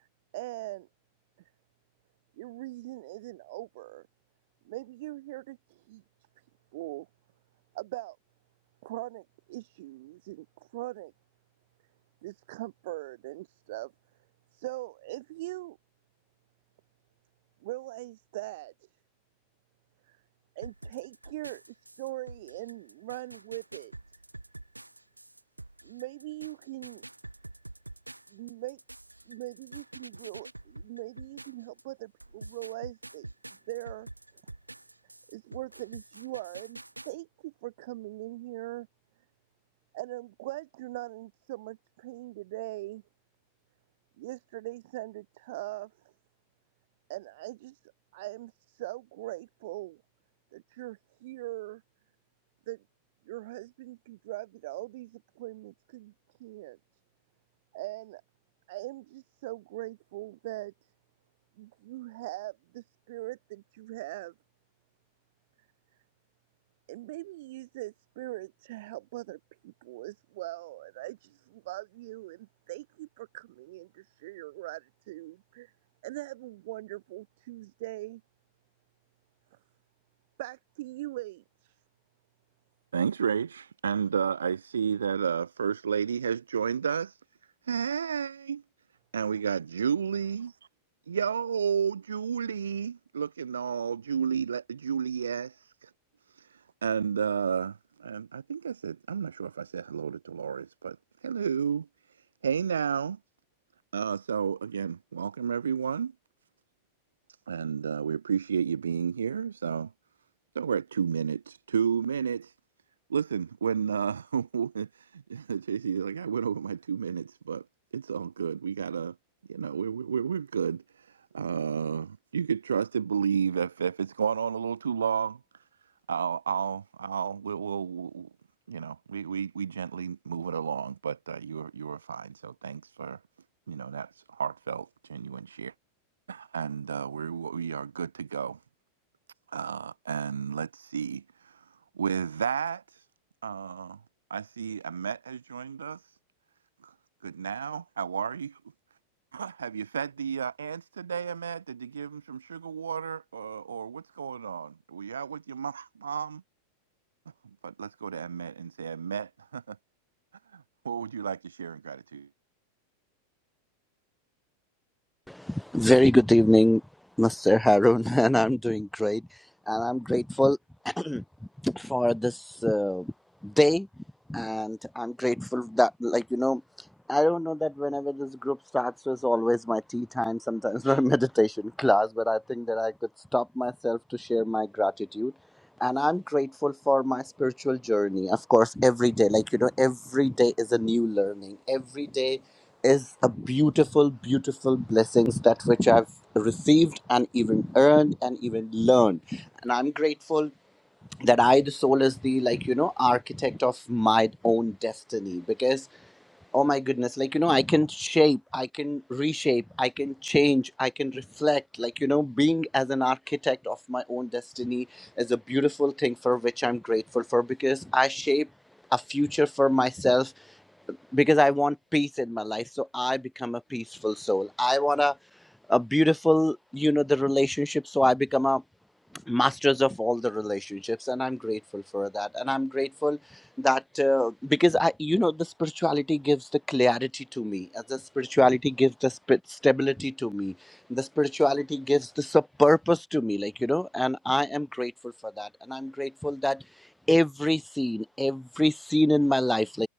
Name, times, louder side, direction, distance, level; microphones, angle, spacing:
voice 1, 0.3-0.9 2.4-4.1 4.6-6.0 6.7-7.1 7.7-8.2 8.8-11.1 12.2-13.9 14.5-15.8 17.6-18.7 20.1-20.2 20.6-23.9 25.8-27.0 28.3-28.8 29.3-33.3 33.7-34.1 35.3-36.8 37.0-38.9 39.9-43.0 44.2-45.9 47.1-47.8 48.1-50.0 50.5-51.8 52.7-52.8 53.3-56.1 56.4-56.8 57.7-58.2 58.7-60.7 61.6-64.3 66.9-75.7 76.0-78.2 80.4-81.8, right 18 dB, 50° right, 2.5 m, -41 dB
sound 1, 20.6-31.8 32.2-37.1, right 2 dB, 85° right, 4.2 m, -46 dB
voice 2, 82.9-87.2 87.6-88.6 89.1-90.6 91.1-95.9 96.3-101.0 101.2-101.9 102.4-103.2 103.9-106.1 107.5-109.9 110.5-112.5 113.1-117.6 117.9-119.1 119.5-125.4 126.1-128.3 128.7-133.2 133.7-135.7 136.3-138.6 139.5-141.6 142.0-143.1 143.4-144.0 144.3-146.2 146.8-146.9 147.2-148.6 149.3-156.4 157.6-159.8 160.5-162.3, right 7 dB, 70° right, 2.1 m, -32 dB
voice 3, 165.3-166.8 167.2-169.2 169.7-170.6 170.8-171.2 171.6-173.1 173.4-173.9 174.3-176.6 177.1-182.9 183.3-185.3 185.8-192.4 192.8-196.1 196.3-200.5 201.2-205.9 206.5-218.5 218.9-220.3 220.9-225.2 225.7-228.6 229.3-233.2 233.6-240.5 240.9-246.6 247.1-249.9, left 1 dB, ahead, 0.8 m, -24 dB
figure-of-eight pair, 90°, 0 cm